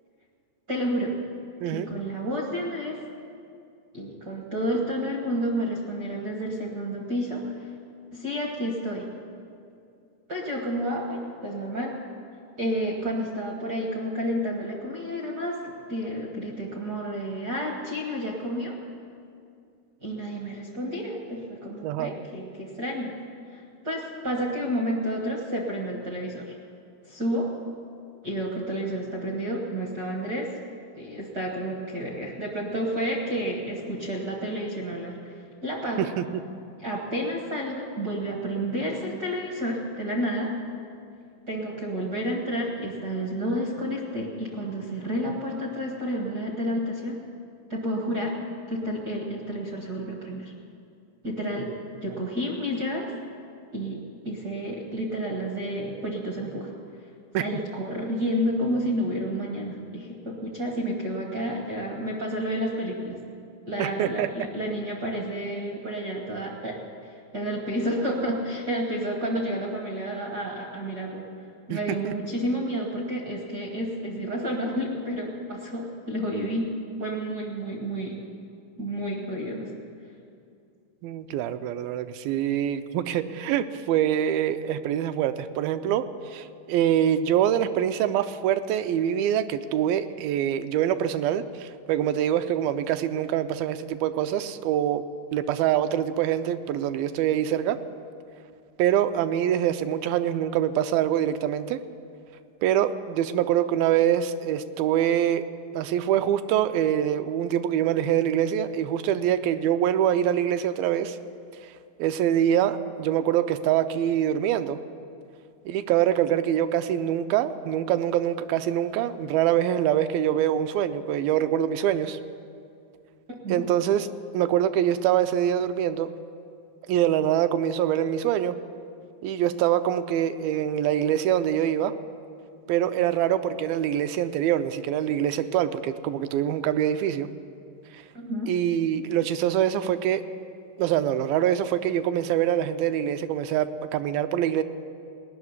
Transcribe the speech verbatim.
Te lo juro, que Ujú. con la voz de Andrés y con todo el tono del mundo me respondieron desde el segundo piso, sí, aquí estoy. Pues yo como, ah, bueno, pues normal. Eh, cuando estaba por ahí como calentando la comida y demás, di- grité como de, ah, chino, ¿ya comió? Y nadie me respondía. Pues fue como, Ajá. ve, qué, qué extraño. Pues pasa que de un momento a otro se prende el televisor. Subo y veo que el televisor está prendido, no estaba Andrés y estaba como que verga. De pronto fue que escuché la televisión hablar. La apago, apenas salgo, vuelve a prenderse el televisor de la nada. Tengo que volver a entrar, esta vez lo desconecté y cuando cerré la puerta otra vez para irme a la- de la habitación, te puedo jurar que el, tel- el el televisor se volvió a prender. Literal, yo cogí mis llaves y hice literal las de Pollitos en Fuga. Salí corriendo como si no hubiera un mañana. Dije, pues pucha, si me quedo acá, ya me pasa lo de las películas. La, la, la, la niña aparece por allá toda eh, en el piso, en el piso cuando llega la familia a, a, a mirarla. Me dio muchísimo miedo porque es que es, es irrazonable, pero pasó, lo viví. Fue muy, muy, muy, muy jodido eso. Mm, claro, claro, la verdad que sí, como que fue experiencias fuertes. Por ejemplo, eh, yo de la experiencia más fuerte y vivida que tuve, eh, yo en lo personal, pues como te digo, es que como a mí casi nunca me pasan este tipo de cosas, o le pasa a otro tipo de gente, pero donde yo estoy ahí cerca, pero a mí desde hace muchos años nunca me pasa algo directamente, pero yo sí me acuerdo que una vez estuve, así fue justo, eh, hubo un tiempo que yo me alejé de la iglesia, y justo el día que yo vuelvo a ir a la iglesia otra vez, ese día yo me acuerdo que estaba aquí durmiendo y cabe recalcar que yo casi nunca, nunca, nunca, nunca, casi nunca, rara vez es la vez que yo veo un sueño, pues yo recuerdo mis sueños. Ujú. Entonces me acuerdo que yo estaba ese día durmiendo y de la nada comienzo a ver en mi sueño y yo estaba como que en la iglesia donde yo iba, pero era raro porque era la iglesia anterior, ni siquiera la iglesia actual, porque como que tuvimos un cambio de edificio. Ujú. Y lo chistoso de eso fue que, o sea, no, lo raro de eso fue que yo comencé a ver a la gente de la iglesia, comencé a a caminar por la iglesia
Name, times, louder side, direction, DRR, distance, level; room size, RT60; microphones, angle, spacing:
voice 1, 0.7-1.1 1.6-3.0 3.9-7.5 8.1-9.0 10.3-11.9 12.6-18.8 20.0-23.1 23.5-26.5 27.1-27.5 28.2-30.5 31.0-36.1 36.8-40.5 41.5-47.2 47.7-48.3 48.7-50.5 51.2-51.7 52.0-53.1 53.7-54.0 54.2-56.7 57.4-63.2 63.7-71.2 71.7-76.7 77.0-78.1 78.8-79.7 123.3-123.6 138.1-138.5, equal, 65° right, -1 dB, 0.9 m, -30 dB
voice 2, 36.0-36.4 57.3-57.5 63.8-64.5 71.7-72.1 81.0-95.0 95.3-97.8 98.8-101.8 102.6-105.5 105.7-111.2 112.0-114.8 115.7-122.2 123.5-124.1 124.3-126.1 126.9-128.6 129.2-131.9 132.7-137.3 137.9-138.0 138.5-140.2 140.8-144.6, right 10 dB, 80° right, 11 dB, 2.3 m, -24 dB
18.5 x 6.3 x 9.6 m, 2.4 s
omnidirectional pair, 4.3 m